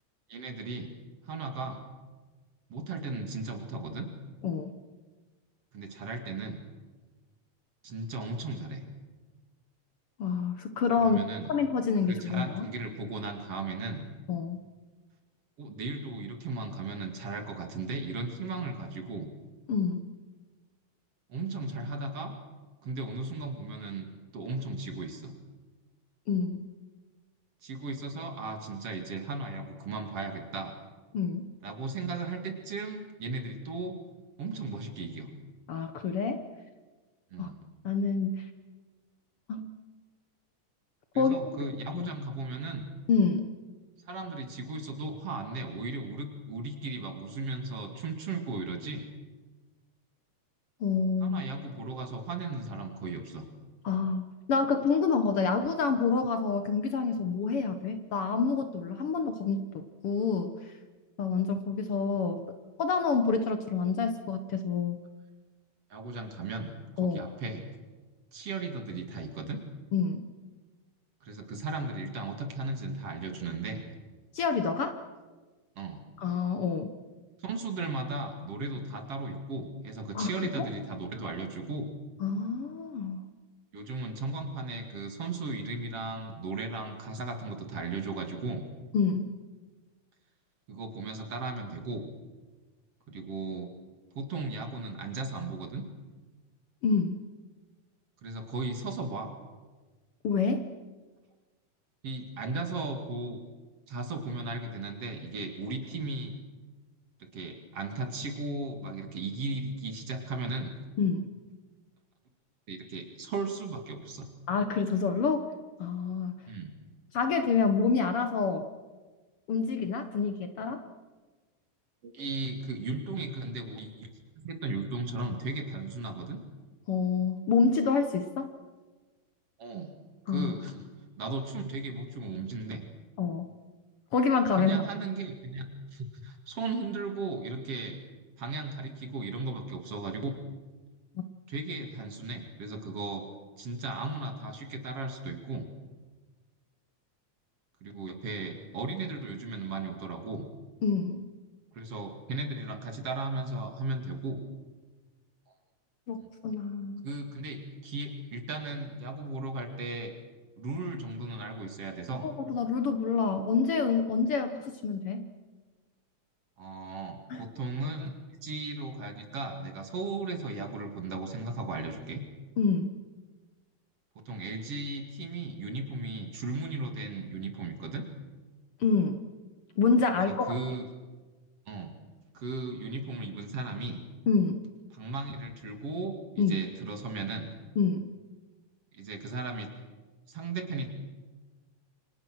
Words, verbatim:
얘네들이 하나가 못할 때는 진짜 못하거든? 어. 근데 잘할 때는 진짜 엄청 잘해. 아, 그래서 그런 파민 그러면은 퍼지는 게 그 좋은 잘한 거야? 경기를 보고 난 다음에는 어. 어, 내일도 이렇게만 가면은 잘할 것 같은데? 이런 희망을 가지고 응. 엄청 잘 하다가 근데 어느 순간 보면은 또 엄청 지고 있어. 응. 지고 있어서 아 진짜 이제 한화 야구 그만 봐야겠다 응. 라고 생각을 할 때쯤 얘네들이 또 엄청 멋있게 이겨. 아, 그래? 아, 음. 나는 아, 거기 그래서 그 야구장 가보면은 응. 사람들이 지고 있어도 화 안 내. 오히려 우리, 우리끼리 막 웃으면서 춤추고 이러지. 어. 한화 야구 보러 가서 화내는 사람 거의 없어. 아, 나 아까 궁금한 거다. 야구장 보러 가서 경기장에서 뭐 해야 돼? 나 아무것도 몰라. 한 번도 가본 적도 없고. 나 완전 거기서 퍼다 놓은 보리자루처럼 앉아있을 것 같아서. 야구장 가면 거기 어. 앞에 치어리더들이 다 있거든. 응. 그래서 그 사람들이 일단 어떻게 하는지는 다 알려주는데, 치어리더가? 어, 아, 어. 선수들마다 노래도 다 따로 있고 해서 그 아, 그래? 치어리더들이 다 노래도 알려주고 아. 요즘은 전광판에 그 선수 이름이랑 노래랑 가사 같은 것도 다 알려줘가지고 응. 그거 보면서 따라하면 되고 그리고 보통 야구는 앉아서 안 보거든? 응. 그래서 거의 서서 봐. 왜? 이 앉아서 보, 자서 보면 알게 되는데 이게 우리 팀이 이렇게 안타 치고 막 이렇게 이기기 시작하면은 응. 이렇게 설 수밖에 없어. 아, 그래, 저절로? 아, 음. 가게 되면 몸이 알아서 움직이나? 분위기에 따라? 이 그 율동이 근데 우리 했던 율동처럼 되게 단순하거든? 어, 몸치도 할 수 있어? 어. 그 아, 나도 춤 되게 못 추고 몸진데 어. 거기만 가면 그냥 하는 게 그냥 손 흔들고 이렇게 방향 가리키고 이런 거밖에 없어가지고 되게 단순해. 그래서 그거 진짜 아무나 다 쉽게 따라할 수도 있고 그리고 옆에 어린애들도 요즘에는 많이 오더라고. 응. 그래서 걔네들이랑 같이 따라하면서 하면 되고 그렇구나. 그 근데 기 일단은 야구 보러 갈 때 룰 정도는 알고 있어야 돼서 어, 나 룰도 몰라. 언제, 언제 박수 치면 돼? 어 보통은 을지로 가니까 내가 서울에서 야구를 본다고 생각하고 알려줄게. 응. 보통 엘지 팀이 유니폼이 줄무늬로 된 유니폼 있거든. 응. 뭔지 알 그래서 것 같아. 그 어 그 유니폼을 입은 사람이 응. 방망이를 들고 응. 이제 들어서면은 응. 이제 그 사람이 상대편이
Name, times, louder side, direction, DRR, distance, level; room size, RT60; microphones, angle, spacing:
voice 1, 0.3-0.9 1.2-1.9 2.7-4.1 5.7-6.6 7.8-8.8 11.0-11.5 12.1-14.0 15.6-19.3 21.3-22.3 22.8-24.1 24.3-25.3 27.6-30.8 31.6-34.0 34.4-35.3 37.3-37.6 41.1-42.8 44.1-49.1 51.2-53.5 65.9-67.6 68.3-69.6 71.2-73.8 75.8-76.1 77.4-81.9 83.7-88.7 90.7-92.1 93.1-93.7 94.1-95.8 98.2-99.3 102.0-103.4 103.9-106.3 107.3-110.7 112.7-114.3 116.5-116.8 122.0-124.1 124.4-126.4 129.6-129.9 130.3-130.8 131.2-132.8 134.5-135.6 135.9-138.0 138.4-140.4 141.5-143.2 143.6-145.7 147.8-150.4 151.7-154.4 157.0-160.1 160.6-162.3 166.6-172.2 174.3-178.0 180.2-180.9 181.7-182.0 182.3-184.0 184.9-187.5 188.9-189.7 190.3-190.9, right 3 dB, 55° right, 4 dB, 3.4 m, -36 dB
voice 2, 10.2-11.2 11.5-12.7 14.3-14.6 19.7-20.1 26.3-26.6 31.1-31.5 35.7-36.5 37.4-37.5 37.8-38.5 39.5-39.7 41.2-41.4 41.9-42.1 43.1-43.5 50.8-51.4 53.8-60.5 61.2-62.4 62.8-65.0 67.0-67.2 69.9-70.2 74.3-75.0 76.2-77.0 80.2-80.7 82.2-83.2 88.9-89.3 96.8-97.2 100.2-100.7 111.0-111.3 114.5-115.5 115.8-116.4 117.1-118.7 119.5-120.8 126.9-128.5 130.3-130.5 133.2-133.5 134.1-134.8 141.2-141.3 150.8-151.3 156.1-156.2 156.4-157.0 162.2-165.3 167.3-167.4 172.6-173.0 178.8-179.2 179.8-180.5 184.3-184.6 186.4-186.6 187.8-188.1, left 5 dB, 60° left, 8 dB, 1.9 m, -27 dB
29.0 x 25.0 x 6.3 m, 1.3 s
omnidirectional pair, 3.3 m